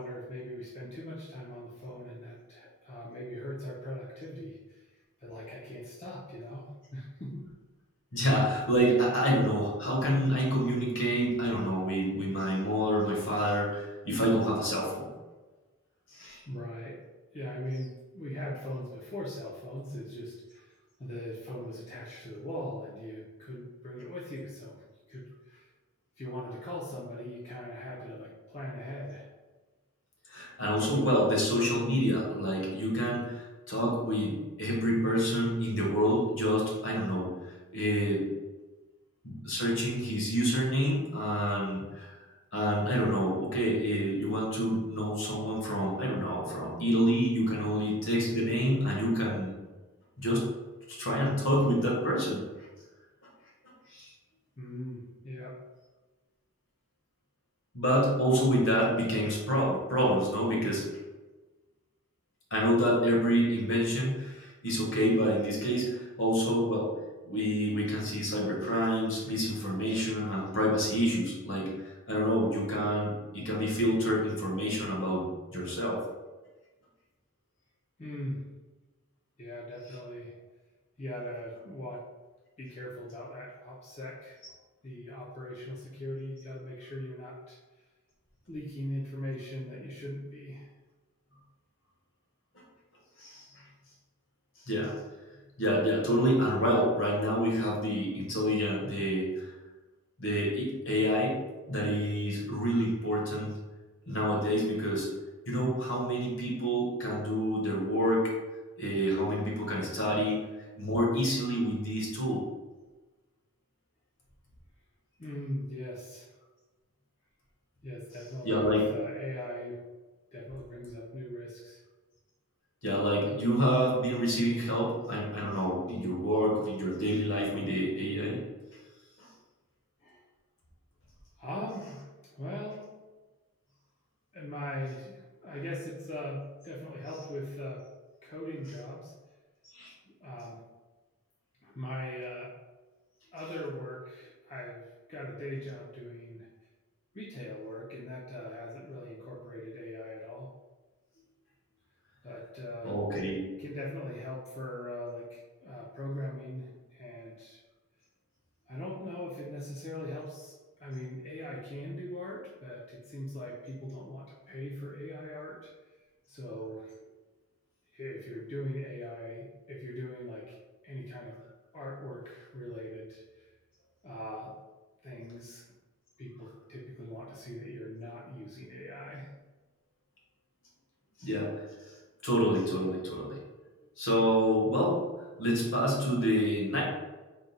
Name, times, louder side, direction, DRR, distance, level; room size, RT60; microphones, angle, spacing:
voice 1, 0.0-4.8 5.2-7.4 16.5-17.0 17.3-20.7 21.0-25.7 26.2-29.3 54.6-55.5 78.0-78.4 79.4-80.3 81.0-82.0 82.6-84.4 84.8-87.6 88.5-90.7 115.2-116.3 117.8-119.8 120.3-121.8 130.0-130.2 131.4-132.9 134.3-137.8 138.2-139.1 140.1-140.6 141.6-142.5 143.3-146.5 147.1-150.5 152.2-152.9 153.6-157.6 158.7-165.7 166.3-166.9 167.9-170.5 170.8-171.4 171.7-173.5 174.0-174.5 175.0-175.6 176.2-179.3, left 1 dB, 30° left, -6 dB, 0.5 m, -41 dB
voice 2, 8.1-15.1 16.1-16.4 30.3-38.3 39.2-42.1 42.5-49.5 50.2-50.4 50.9-52.4 53.9-54.1 57.7-60.9 62.5-66.9 67.3-71.7 72.1-76.0 93.2-93.6 94.7-94.9 95.6-99.5 100.2-101.4 101.7-103.5 104.1-105.1 105.5-108.3 108.8-110.4 110.8-112.4 118.4-118.8 122.8-128.4 129.2-129.3 139.7-139.9 152.8-153.4 181.2-181.5 182.2-183.4 184.0-185.0 185.4-186.8, equal, 65° left, -3 dB, 1.2 m, -28 dB
3.8 x 2.2 x 4.0 m, 1.2 s
head